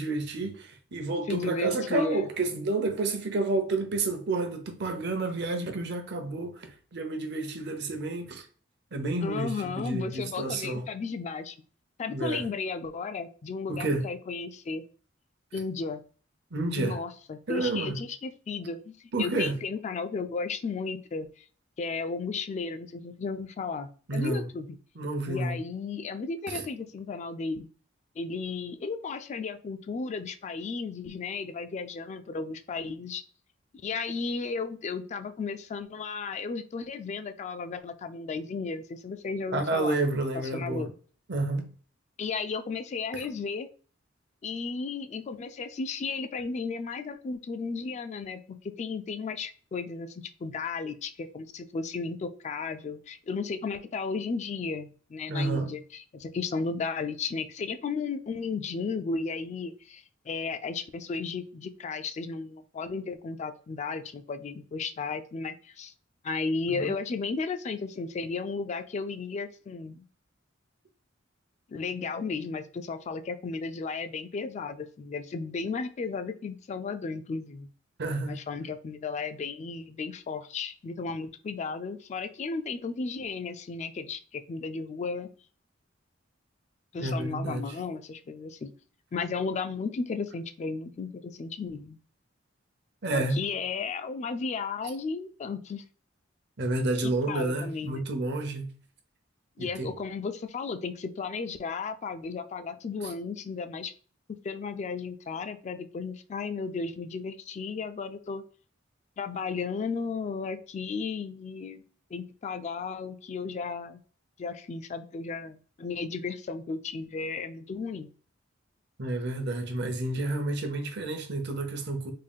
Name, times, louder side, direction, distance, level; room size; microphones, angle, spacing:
voice 1, 0.0-8.5 8.9-10.8 12.1-12.4 13.7-14.0 16.5-17.0 17.5-18.0 19.1-19.6 24.1-24.5 25.0-25.6 26.5-26.6 39.5-40.9 41.3-41.7 43.1-43.2 55.3-55.7 66.7-66.9 78.0-78.4 86.9-87.8 93.0-93.4 96.6-98.7 99.6-99.9 119.0-122.1, right 2 dB, 60° right, 0.7 m, -30 dB
voice 2, 1.3-2.3 9.2-11.6 12.0-14.8 15.5-16.0 16.7-21.4 21.8-24.8 25.3-27.7 28.2-33.2 33.8-40.0 40.5-40.9 42.2-43.7 44.4-65.9 66.2-70.1 71.7-77.7 78.3-85.3 86.9-88.7 89.1-92.0 93.1-95.8 97.3-98.1 99.6-103.9 104.3-108.4 109.2-111.8 112.1-114.0 114.4-118.1, left 4 dB, 35° left, 0.3 m, -34 dB
3.6 x 2.4 x 3.5 m
head